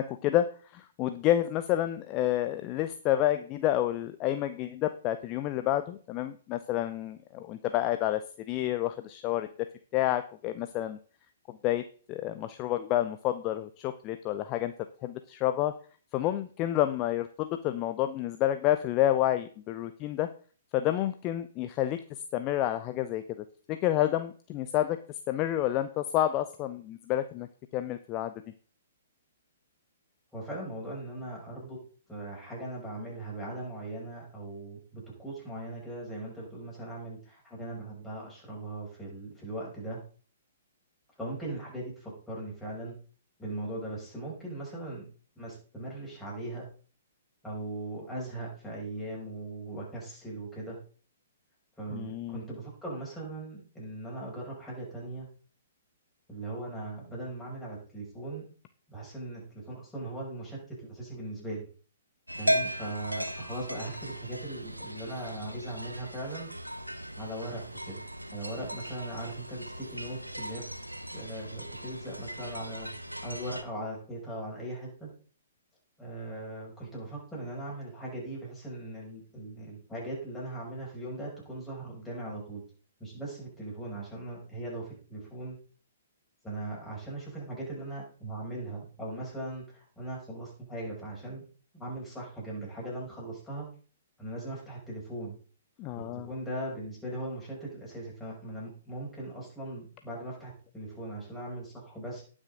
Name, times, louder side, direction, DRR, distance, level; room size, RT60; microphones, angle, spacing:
voice 1, 0.0-8.2 8.5-9.5 9.9-11.0 11.5-14.7 15.0-15.7 16.1-20.3 20.7-22.0 22.3-25.0 25.3-27.5 27.7-28.3 51.9-52.4 95.8-96.3, left 13 dB, 25° left, 10 dB, 0.6 m, -29 dB
voice 2, 30.3-31.8 32.1-40.0 41.2-42.9 43.4-45.0 45.4-46.6 47.4-50.8 51.8-55.3 56.3-58.4 58.9-61.7 62.4-66.5 67.2-68.0 68.3-70.6 71.1-72.9 73.2-75.1 76.0-82.6 83.0-85.6 86.4-91.4 91.7-93.7 94.2-95.4 96.1-102.2, right 1 dB, 5° left, -6 dB, 6.0 m, -39 dB
sound 1, 62.3-73.6, equal, 85° right, 1.2 m, -37 dB
18.5 x 6.3 x 3.7 m, 0.41 s
figure-of-eight pair, 120°, 0 cm